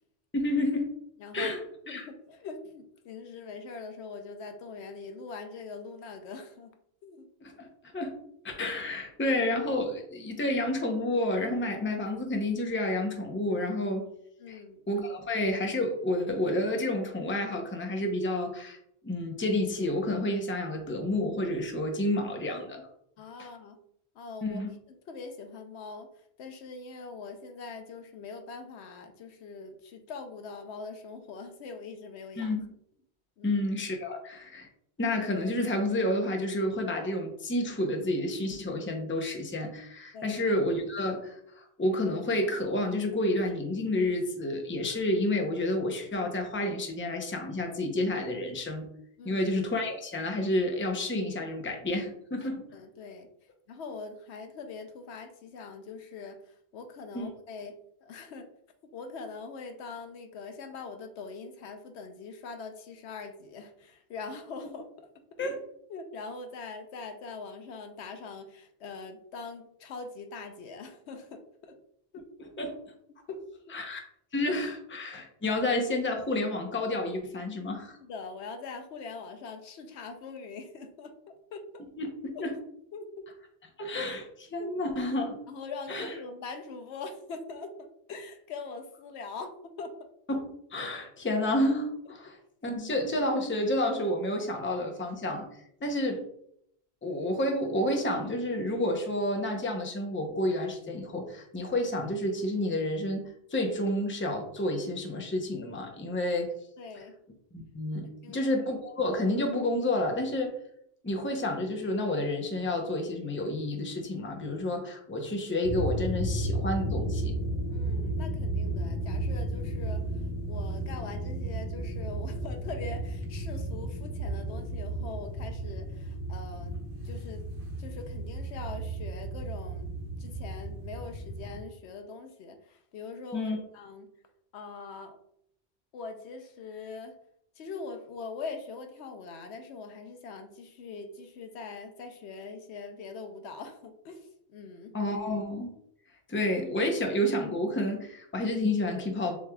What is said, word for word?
然后平时没事儿的时候，我就在动物园里撸完这个撸那个。对，然后对养宠物，然后买买房子肯定就是要养宠物，然后嗯我可能会还是我的我的这种宠物爱好可能还是比较嗯接地气，我可能会想养个德牧或者说金毛这样的。啊哦，我嗯是特别喜欢猫，但是因为我现在就是没有办法，就是去照顾到猫的生活，所以我一直没有养。嗯嗯。嗯，是的，那可能就是财务自由的话，就是会把这种基础的自己的需求先都实现。但对。是我觉得我可能会渴望，就是过一段宁静的日子，也是因为我觉得我需要再花一点时间来想一下自己接下来的人生，因为就是嗯。突然有钱了，还是要适应一下这种改变。嗯，对。然后我还特别突发奇想，就是我可能嗯会，我可能会当那个先把我的抖音财富等级刷到七十二级，然后，然后再再在网上打赏，呃，当超级大姐。就是你要在现在互联网高调一番，是吗？是的，我要在互联网上叱咤风云。天呐！然后让各种男主播跟我私聊。天呐，嗯，这这倒是这倒是我没有想到的方向，但是我我会我会想，就是如果说那这样的生活过一段时间以后，你会想，就是其实你的人生最终是要做一些什么事情的吗？因为对。嗯，就因是不工作肯定就不工作了，但是你会想着，就是那我的人生要做一些什么有意义的事情吗？比如说我去学一个我真正喜欢的东西。嗯，那肯定的。假设就是我干完这些，就是我特别世俗肤浅的东西以后，我开始，呃，就是就是肯定是要学各种之前没有时间学的东西，比如说我嗯想，呃，我其实其实我我我也学过跳舞啦，但是我还是想继续继续再再学一些别的舞蹈。嗯。哦，对，我也想有想过，我可能我还是挺喜欢 K-pop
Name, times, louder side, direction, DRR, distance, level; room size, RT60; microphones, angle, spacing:
voice 1, 0.3-0.9 1.3-1.6 1.9-2.1 7.4-7.7 7.9-8.1 8.4-14.1 14.5-14.6 14.9-18.8 19.0-22.8 23.4-23.5 24.4-24.7 32.4-32.6 33.4-34.7 35.0-48.8 49.2-52.6 57.1-57.3 65.4-65.6 72.4-72.7 73.7-74.0 74.3-78.0 82.0-82.1 82.4-82.6 83.8-85.4 85.9-86.1 90.3-90.4 90.7-92.4 92.6-95.5 95.8-96.2 97.0-106.5 107.5-110.5 111.0-117.3 133.3-133.6 144.9-145.7 146.3-149.4, left 1 dB, 15° left, 3 dB, 0.6 m, -30 dB
voice 2, 1.2-1.5 1.9-6.7 7.0-7.3 14.4-14.8 23.2-23.8 24.1-26.1 26.4-32.5 33.4-33.6 40.1-40.4 49.2-49.5 52.7-57.7 58.0-58.5 58.9-65.1 65.9-71.8 72.1-72.2 73.3-73.8 74.4-74.5 78.0-81.8 82.3-82.4 82.9-83.0 84.6-84.7 85.5-90.1 95.8-96.0 106.8-107.2 108.0-108.5 117.7-126.7 127.0-127.5 127.8-134.1 134.5-135.2 135.9-137.2 137.6-145.0, left 4 dB, 80° left, 7 dB, 0.9 m, -42 dB
sound 1, 115.6-131.6, right 1 dB, 60° right, 1.1 m, -33 dB
7.1 x 3.1 x 2.3 m, 0.72 s
omnidirectional pair, 1.1 m